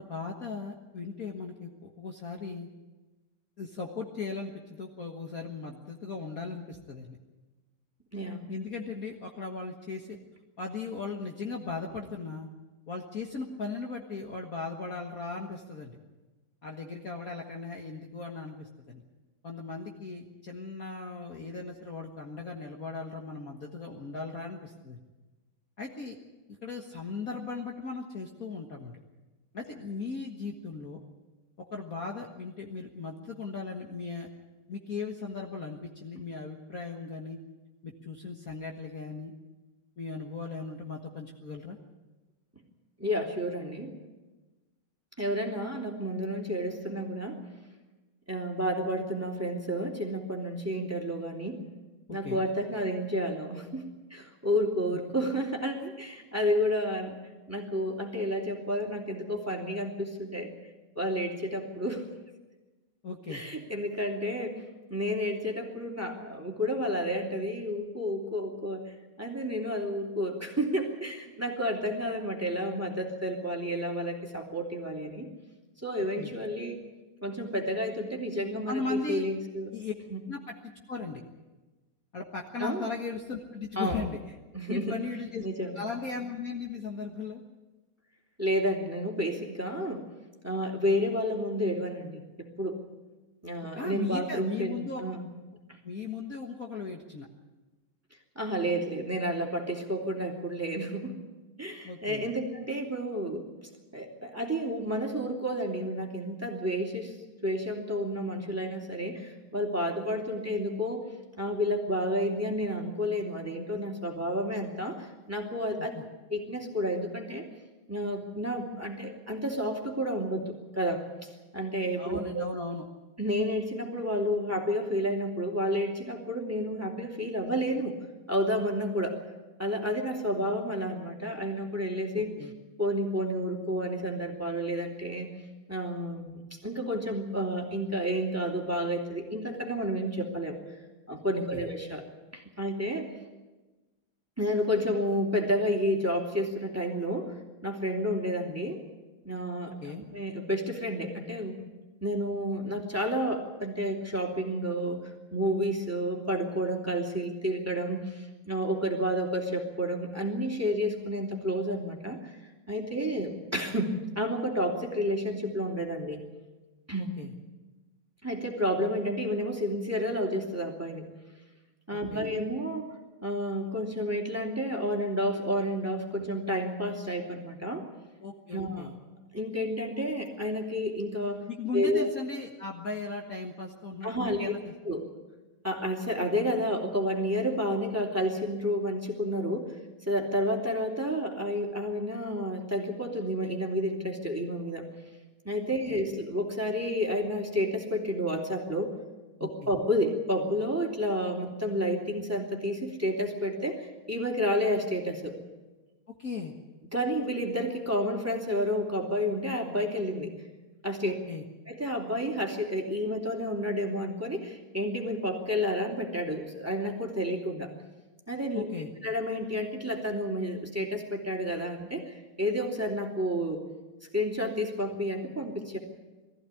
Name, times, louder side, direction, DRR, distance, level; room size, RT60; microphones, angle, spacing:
voice 1, 0.0-2.7 3.6-7.2 8.5-10.2 10.6-12.5 12.9-16.0 16.6-19.0 19.4-25.0 25.8-26.2 26.6-29.0 29.5-31.0 31.7-34.3 34.7-37.4 37.8-39.3 40.0-41.8 52.1-52.5 63.0-63.4 75.9-76.3 78.7-79.3 79.7-79.9 80.3-80.6 80.9-81.2 82.1-84.2 84.7-85.4 85.8-87.4 93.6-95.0 95.8-97.3 101.8-102.3 115.8-116.0 122.0-122.8 132.2-132.5 141.3-141.6 149.8-150.0 167.0-167.3 171.9-172.3 178.2-178.9 181.5-184.7 195.7-196.0 199.4-199.7 206.2-206.5 211.0-211.4 218.5-218.9, left 4 dB, 45° left, 1 dB, 1.8 m, -37 dB
voice 2, 8.1-8.4 43.0-43.9 45.2-47.4 48.3-51.6 52.1-53.8 54.1-57.2 57.5-60.5 61.0-62.0 63.3-64.6 64.9-75.3 75.8-76.8 77.2-79.7 80.1-80.2 82.6-82.9 83.8-84.1 84.5-85.0 85.4-85.8 88.4-90.0 90.4-92.8 93.4-95.2 98.3-101.1 101.6-107.2 107.4-111.1 111.4-115.9 116.3-117.4 117.9-121.0 121.5-122.5 123.2-127.9 128.3-129.2 129.6-132.3 132.8-135.3 135.7-140.6 141.1-142.0 142.3-143.1 144.4-148.8 149.2-149.8 150.1-151.5 152.0-162.4 162.7-166.2 166.9-167.1 168.2-171.1 171.9-172.9 173.2-177.8 178.5-178.9 179.3-181.4 181.7-182.1 184.0-184.5 184.8-185.0 185.6-189.8 190.1-194.9 195.4-198.9 199.4-205.4 206.9-210.3 210.8-211.1 211.7-217.7 218.3-218.7 219.0-223.6 224.0-225.8, equal, 5° right, 0 dB, 2.9 m, -30 dB
21.0 x 15.0 x 9.9 m, 1.2 s
omnidirectional pair, 2.3 m